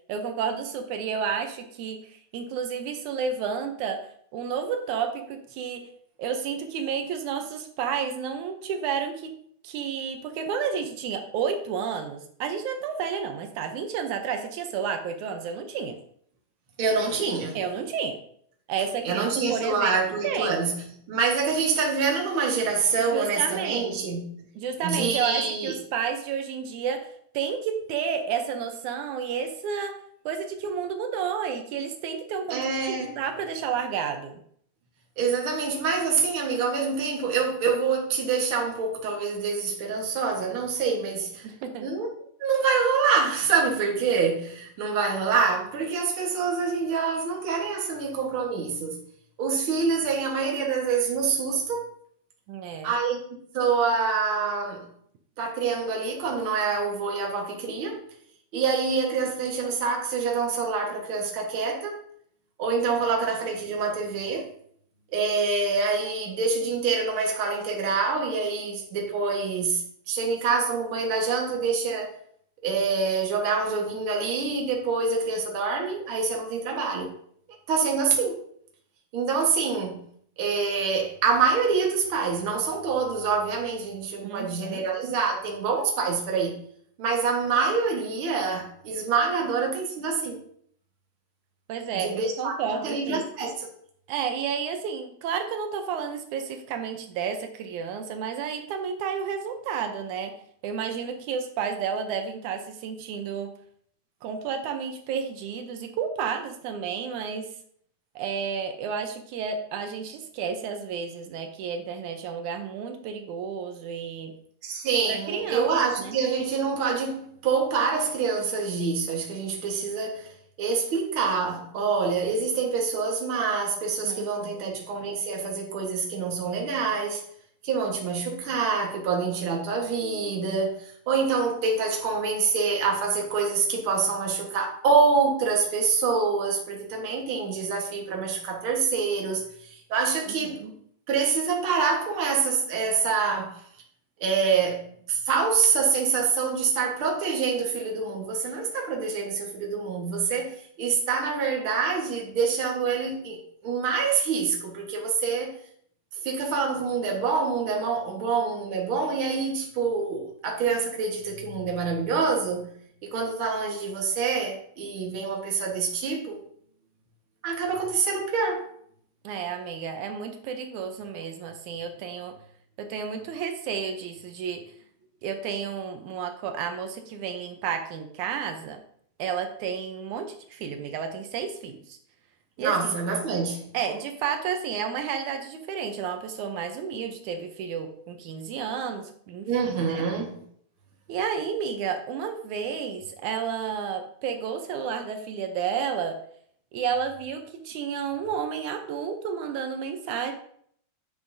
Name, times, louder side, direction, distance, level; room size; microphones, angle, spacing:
voice 1, 0.1-4.1 4.3-5.9 6.2-9.3 9.6-16.0 17.6-18.2 18.7-19.9 20.2-20.6 23.0-24.0 24.6-29.9 30.3-34.4 41.4-41.9 52.5-52.9 84.2-84.8 91.7-93.2 94.1-100.3 100.6-103.5 104.2-107.5 108.2-114.3 115.1-115.7 116.0-116.2 124.0-124.7 140.3-140.7 169.2-172.3 172.8-174.6 175.2-178.8 179.2-182.0 182.6-182.9 183.7-189.5 189.8-190.0 191.1-196.2 196.7-200.3, right 7 dB, 85° right, 2.2 m, -31 dB
voice 2, 16.8-17.6 19.0-20.8 21.1-24.5 24.8-25.7 32.5-33.1 35.2-41.5 41.8-42.1 42.4-49.0 49.4-51.8 52.8-53.2 53.5-54.9 55.4-58.0 58.5-62.1 62.6-64.5 65.1-72.2 72.6-77.1 77.7-78.4 79.1-80.0 80.4-86.6 87.0-90.4 91.9-93.7 114.6-120.3 120.6-127.2 127.6-140.7 141.1-143.6 144.2-155.5 156.2-162.7 163.0-166.4 167.4-168.7 182.6-183.7 189.5-190.4, right 5 dB, 50° right, 2.0 m, -26 dB
10.5 x 6.4 x 2.7 m
omnidirectional pair, 3.4 m